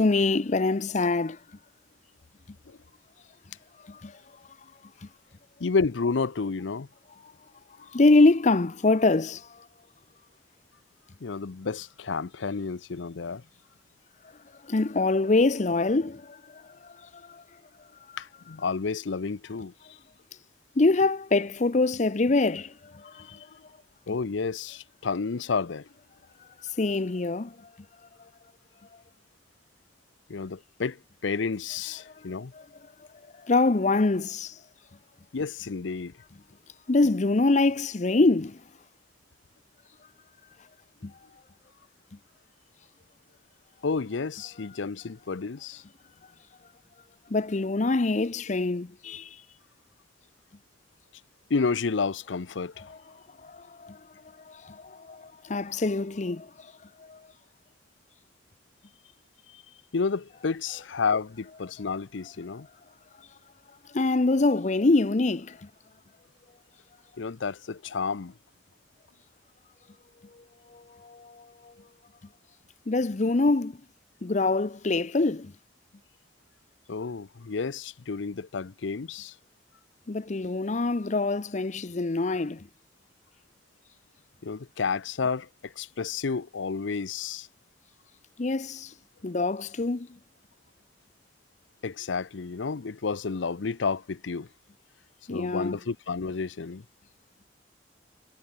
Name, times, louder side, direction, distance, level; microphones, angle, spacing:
voice 1, 0.0-1.4 3.9-4.1 7.9-9.5 14.7-16.9 17.3-17.4 20.8-23.2 26.8-27.6 32.5-32.6 33.5-34.5 36.9-38.6 41.0-41.1 47.3-49.3 52.9-53.0 53.4-54.0 54.5-56.5 57.1-57.2 63.9-65.7 70.7-71.7 72.9-73.8 74.2-75.5 80.1-82.7 88.4-88.9 89.2-90.1 95.3-95.8, left 3 dB, 40° left, 0.6 m, -25 dB
voice 2, 5.6-6.9 11.2-13.4 18.2-19.7 23.1-23.4 24.1-25.9 30.3-32.5 35.3-36.1 43.8-45.8 51.5-52.7 59.5-59.6 59.9-62.7 67.2-68.3 76.9-79.3 84.4-87.5 91.8-94.5 95.3-96.8, left 4 dB, 75° left, 0.6 m, -30 dB
head